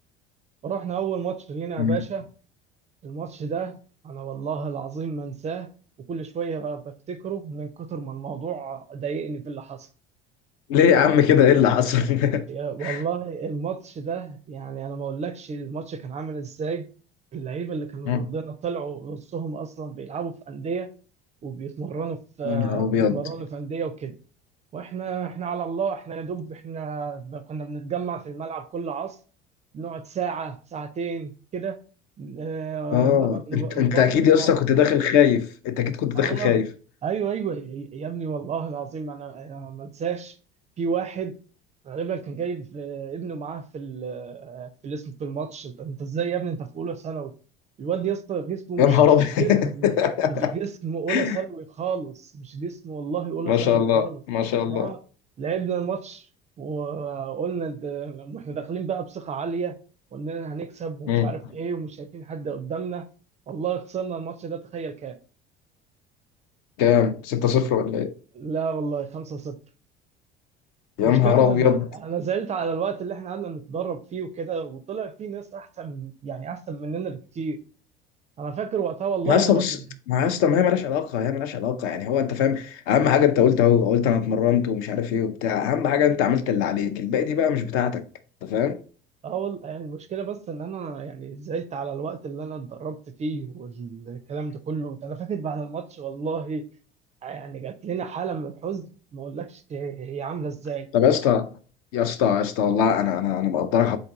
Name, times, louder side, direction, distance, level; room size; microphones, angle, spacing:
voice 1, 0.6-2.3 3.0-3.7 4.0-5.7 6.1-9.9 12.5-16.9 17.3-20.9 21.4-24.2 24.7-29.2 29.7-31.8 32.2-34.5 36.1-36.6 37.0-40.4 40.8-41.3 41.8-47.3 47.8-49.0 49.4-49.9 50.2-54.2 54.7-55.0 55.4-56.3 56.6-59.8 60.1-63.1 63.5-65.2 68.3-69.5 71.0-77.6 78.4-79.8 89.2-96.6 97.2-100.9, right 6 dB, 25° right, 0.4 m, -31 dB
voice 2, 10.7-12.5 12.8-13.0 18.1-18.2 22.4-23.2 32.9-36.7 48.8-50.5 51.1-51.4 53.5-54.9 61.1-61.3 66.8-68.1 71.0-71.8 79.3-79.8 80.1-88.0 88.4-88.8 100.9-101.5 101.9-104.0, left 8 dB, 50° left, 0.5 m, -21 dB
3.9 x 3.4 x 3.8 m
figure-of-eight pair, 60°, 30 cm